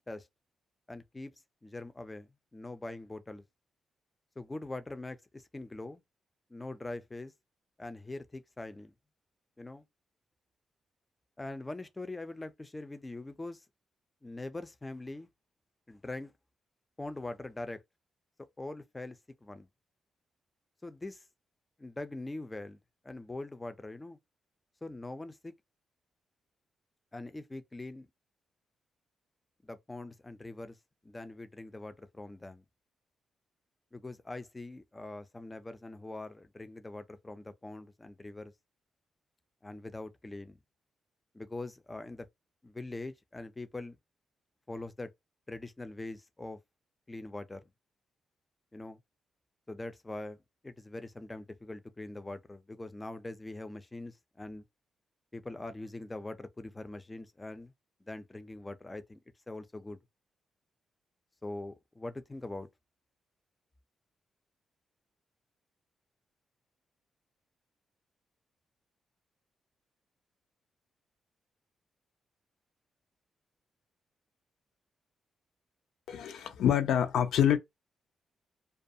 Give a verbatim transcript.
test and keeps germ away. No buying bottles. So good water makes skin glow, no dry face, and hair thick shiny. You know. And one story I would like to share with you because neighbor's family drank pond water direct, so all fell sick one. So this dug new well and boiled water, you know. So no one sick, and if we clean the ponds and rivers, then we drink the water from them. Because I see uh, some neighbors and who are drinking the water from the ponds and rivers and without clean. Because uh, in the village and people follows the traditional ways of clean water, you know. So that's why it is very sometimes difficult to clean the water because nowadays we have machines and people are using the water purifier machines and then drinking water. I think it's also good. So what do you think about? But uh, absolute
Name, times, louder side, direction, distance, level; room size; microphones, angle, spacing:
voice 1, 0.9-1.3 1.6-3.4 4.4-6.0 6.5-7.3 7.8-8.9 9.6-9.8 11.4-13.6 14.2-15.3 15.9-16.3 17.0-17.8 18.6-19.7 20.8-21.2 21.8-22.8 23.0-24.2 24.8-25.5 27.1-28.1 29.6-30.8 31.0-32.6 33.9-38.5 39.6-40.6 41.3-42.3 42.6-44.0 44.7-45.1 45.5-46.6 47.1-47.6 48.7-49.0 49.7-50.4 50.6-54.6 55.3-57.7 58.0-59.2 59.5-60.0 61.4-62.7, left 2 dB, 15° left, 0.3 m, -42 dB
voice 2, 76.1-77.6, left 9 dB, 90° left, 0.4 m, -26 dB
2.3 x 2.3 x 2.6 m
cardioid pair, 110°, 0 cm